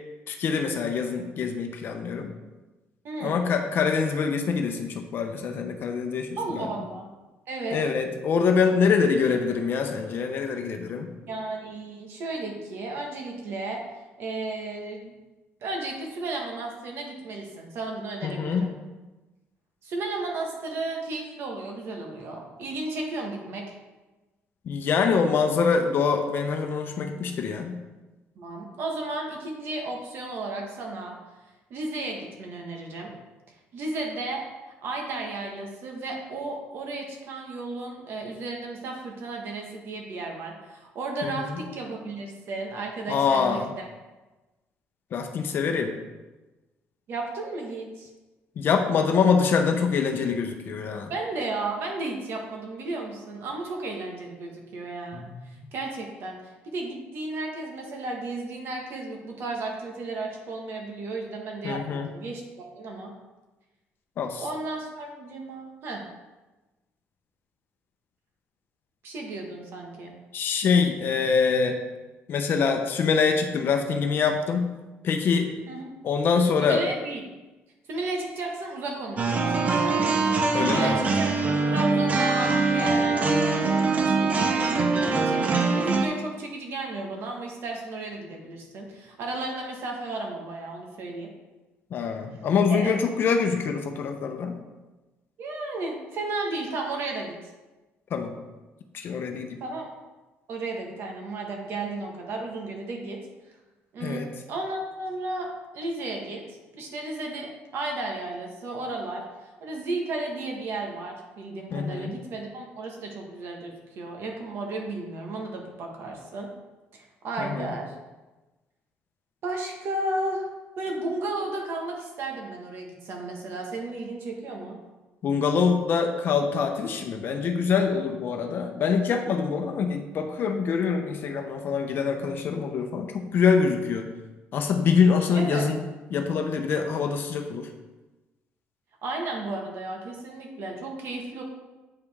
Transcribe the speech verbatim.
Türkiye'de mesela yazın gezmeyi planlıyorum. Ama Hmm. Ka- Karadeniz bölgesine gidesim çok var. Mesela sen de Karadeniz'de yaşıyorsun Allah galiba. Allah. Evet. Evet. Orada ben nereleri görebilirim ya sence? Nerelere gidebilirim? Yani şöyle ki öncelikle eee, öncelikle Sümele Manastırı'na gitmelisin. Sana bunu Hı hı. önerebilirim. Sümele Manastırı keyifli oluyor, güzel oluyor. İlgini çekiyor mu gitmek? Yani o manzara, doğa benim her zaman hoşuma gitmiştir ya. Tamam. O zaman ikinci opsiyon olarak sana Rize'ye gitmeni öneririm. Rize'de Ayder Yaylası ve o oraya çıkan yolun e, üzerinde mesela Fırtına Deresi diye bir yer var. Orada Hı hı. rafting yapabilirsin arkadaşlarınla Aa, gider. rafting severim. Yaptın mı hiç? Yapmadım ama dışarıdan çok eğlenceli gözüküyor ya. Ben de ya. Ben de hiç yapmadım biliyor musun? Ama çok eğlenceli gözüküyor yani. Gerçekten. Bir de gittiğin herkes mesela gezdiğin herkes bu bu tarz aktivitelere açık olmayabiliyor. O yüzden ben de Hı hı. yapmadım. Geçti zaten ama. Az. Ondan sonracığıma. Heh, bir şey diyordun sanki. Şey, eee, mesela Sümela'ya çıktım, raftingimi yaptım. Peki Hı hı. ondan sonra Sümele değil. Sümele çıkacaksan uzak olması lazım ama. öyle Sümele mi? çıkacaksan Trabzon'da artık yerler var. Çok çekici. Çekici. Öbürleri çok çekici gelmiyor bana ama istersen oraya da gidebilirsin. Aralarında mesafe var ama bayağı onu söyleyeyim. Ha. Ama Uzungöl Ee, çok güzel gözüküyordu fotoğraflarda. yani fena değil. Tam oraya da git. Tamam. Gitmişken oraya da gideyim. Tamam. Oraya da git aynen. Madem geldin o kadar Uzungöl'e de git. Hmm, Evet. Ondan sonra Rize'ye git. İşte Rize'de Ayder Yaylası, oralar. Orada Zilkale diye bir yer var bildiğim Hı kadarıyla. hı. Gitmedim ama orası da çok güzel gözüküyor. Yakın mı oraya bilmiyorum. Ona da bir bakarsın. Hı hı. Ayder. Başka böyle bungalovda kalmak isterdim ben oraya gitsem mesela. Senin ilgini çekiyor mu? Bungalovda kal tatil işi mi? Bence güzel olur bu arada. Ben hiç yapmadım bu arada ama ge- bakıyorum, görüyorum Instagram'dan falan giden arkadaşlarım oluyor falan. Çok güzel gözüküyor. Aslında bir gün aslında Evet. yazın yapılabilir. Bir de havada sıcak olur. Aynen bu arada ya kesinlikle. Çok keyifli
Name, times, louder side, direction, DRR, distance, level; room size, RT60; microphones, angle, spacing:
voice 1, 0.3-2.3 3.2-6.7 7.7-11.1 18.2-18.7 24.6-27.8 41.2-41.6 43.1-43.7 45.1-45.9 48.6-51.1 55.1-55.4 61.6-62.1 64.2-64.4 70.3-71.8 72.3-74.7 75.0-75.5 76.0-76.8 80.5-81.0 85.2-85.7 91.9-94.6 98.1-98.4 98.9-99.6 104.0-104.3 111.7-112.2 117.4-117.7 125.2-134.1 134.5-135.8 136.1-137.7, left 5 dB, 50° left, 5 dB, 0.7 m, -25 dB
voice 2, 3.0-3.5 6.4-7.1 7.5-7.8 11.3-13.8 14.2-15.2 15.6-18.7 19.8-23.7 28.3-31.2 31.7-33.1 33.7-34.4 34.8-43.8 47.1-48.1 51.1-56.4 56.6-63.1 64.4-66.0 69.0-70.1 75.7-75.9 76.6-77.2 77.9-80.1 80.6-81.3 81.7-91.3 92.7-92.9 95.4-97.5 99.6-99.9 100.5-103.2 103.9-104.2 104.5-105.5 105.7-116.5 116.9-117.9 119.4-120.5 120.8-124.8 135.3-135.7 139.0-141.4, right 2 dB, 60° right, 1 dB, 1.4 m, -34 dB
sound 1, 79.2-86.1, right 3 dB, 30° right, 0.6 m, -23 dB
8.4 x 5.1 x 3.5 m, 1.1 s
cardioid pair, 155°, 5 cm